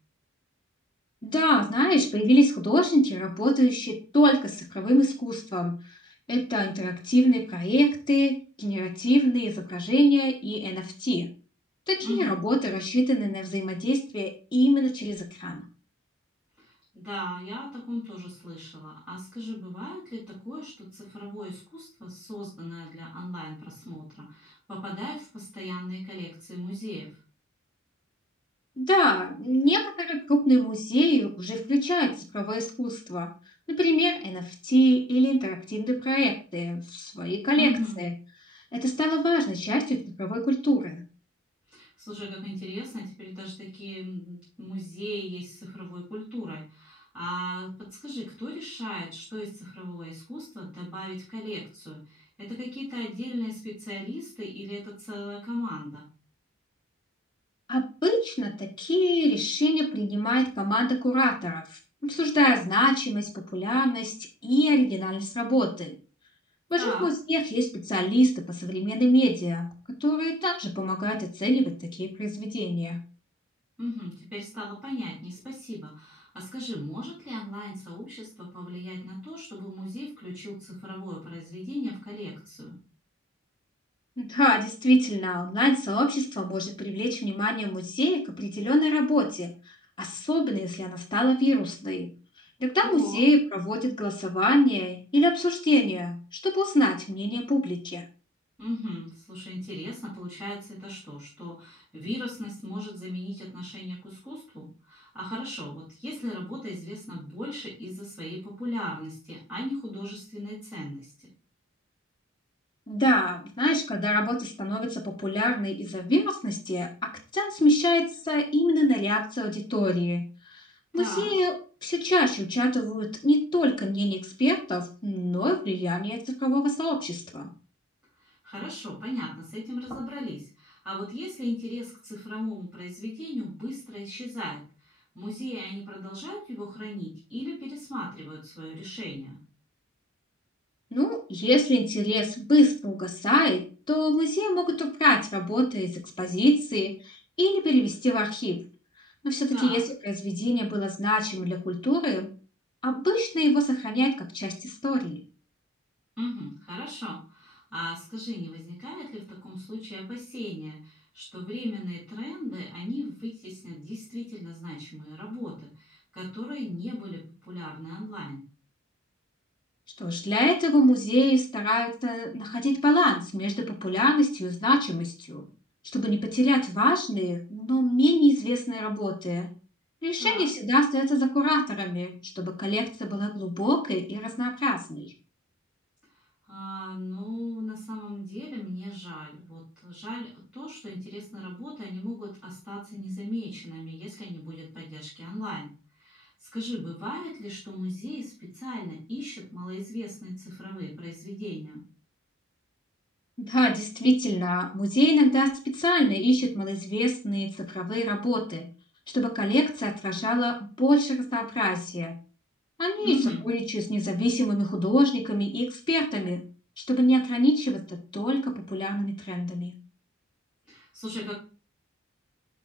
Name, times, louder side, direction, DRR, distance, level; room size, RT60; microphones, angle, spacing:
voice 1, 1.2-5.7 6.3-11.3 11.9-15.6 28.8-33.3 33.7-37.7 38.0-38.1 38.7-41.0 57.7-64.1 64.4-65.9 66.7-69.7 70.0-73.0 84.2-89.5 90.0-92.1 92.6-98.0 112.9-120.2 120.9-121.5 121.8-127.5 140.9-145.9 146.2-148.6 149.2-152.3 152.8-155.2 170.0-175.5 175.9-179.5 180.0-185.1 203.4-208.7 209.1-212.1 212.8-213.2 213.4-216.4 216.8-219.7, equal, 25° left, 0 dB, 1.3 m, -25 dB
voice 2, 12.0-12.4 16.6-27.1 37.6-37.9 41.7-47.7 48.0-56.0 66.7-67.1 73.8-82.8 92.8-93.3 98.6-111.1 120.9-121.3 128.2-139.4 149.5-149.8 156.2-168.4 180.2-180.5 186.5-195.7 196.0-201.8 213.0-213.4 220.7-221.3, left 1 dB, 5° right, -10 dB, 3.2 m, -37 dB
9.9 x 5.1 x 2.4 m, 0.36 s
head